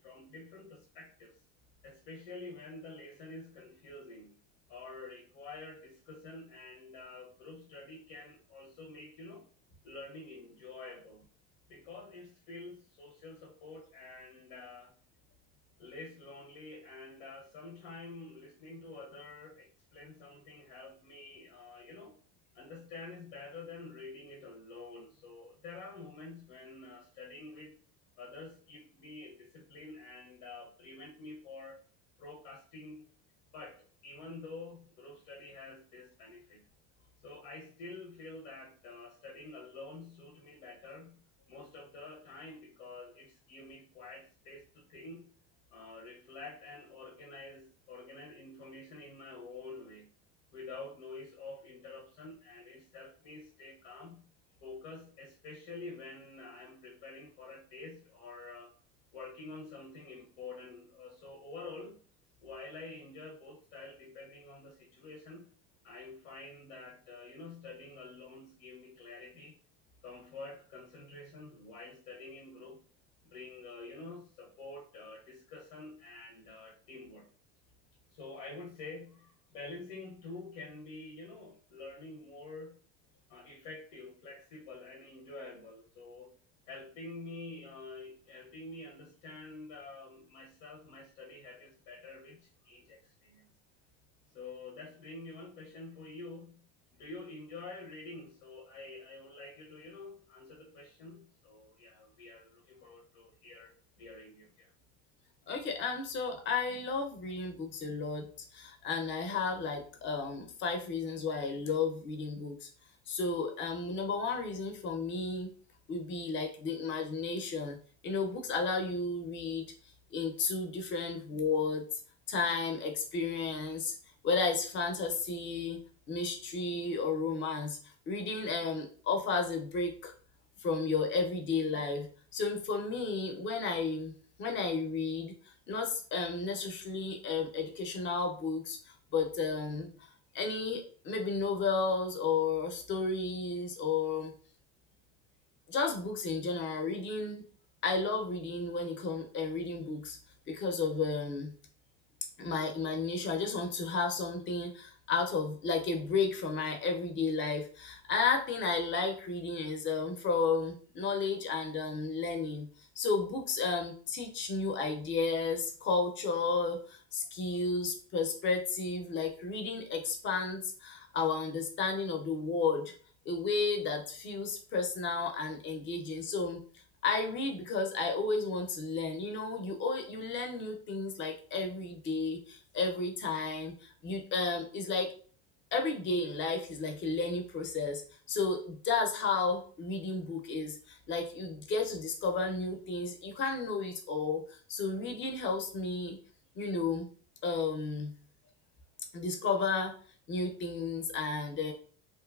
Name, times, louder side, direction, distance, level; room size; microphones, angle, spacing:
voice 1, 0.0-1.4 1.8-4.4 4.7-9.5 9.8-11.3 11.7-14.9 15.8-22.2 22.5-27.8 28.2-31.8 32.2-33.1 33.5-36.7 37.2-41.2 41.5-45.3 45.7-50.1 50.5-54.2 54.6-58.7 59.1-62.0 62.4-65.6 65.8-69.6 70.0-72.8 73.2-77.3 78.1-82.8 83.3-86.4 86.7-93.5 94.3-96.6 96.9-104.7, left 3 dB, 85° left, 0.7 m, -48 dB
voice 2, 105.5-112.7 113.1-115.5 115.9-117.8 118.0-119.7 120.1-121.8 122.3-123.9 124.2-125.8 126.1-130.1 130.6-132.1 132.3-134.1 134.4-135.3 135.7-138.8 139.1-144.3 145.7-147.4 147.8-150.2 150.5-151.5 152.4-172.9 173.2-176.6 177.0-185.1 185.7-188.0 188.3-196.2 196.6-197.1 197.4-198.1 199.1-199.9 200.3-201.7, left 4 dB, 35° left, 0.6 m, -33 dB
2.6 x 2.3 x 2.3 m
supercardioid pair, 115°, 34 cm